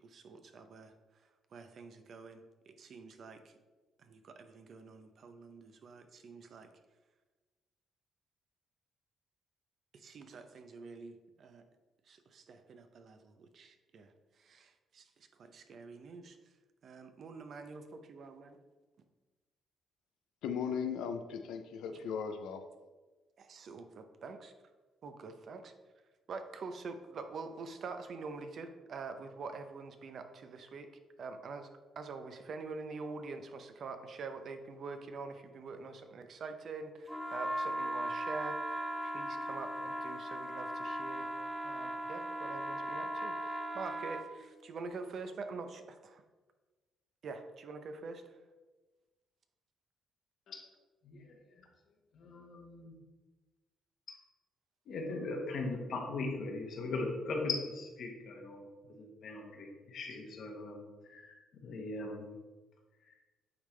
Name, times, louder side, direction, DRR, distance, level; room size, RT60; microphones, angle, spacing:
voice 1, 0.0-3.6 4.0-6.7 9.9-11.6 12.0-16.5 16.8-18.6 23.4-24.5 25.0-25.7 26.3-30.9 31.2-31.7 32.0-41.3 41.6-46.2 47.2-48.4, right 4 dB, 55° right, 8 dB, 0.6 m, -46 dB
voice 2, 20.4-22.6, left 7 dB, 85° left, 6 dB, 0.4 m, -37 dB
sound 1, 37.1-44.3, right 1 dB, ahead, 0.5 m, -38 dB
voice 3, 51.0-51.3 52.1-52.9 54.1-54.2 54.9-58.7 59.0-62.3 63.1-63.2, left 3 dB, 65° left, 1 dB, 1.2 m, -39 dB
8.6 x 3.5 x 3.2 m, 1.2 s
cardioid pair, 90°, 0 cm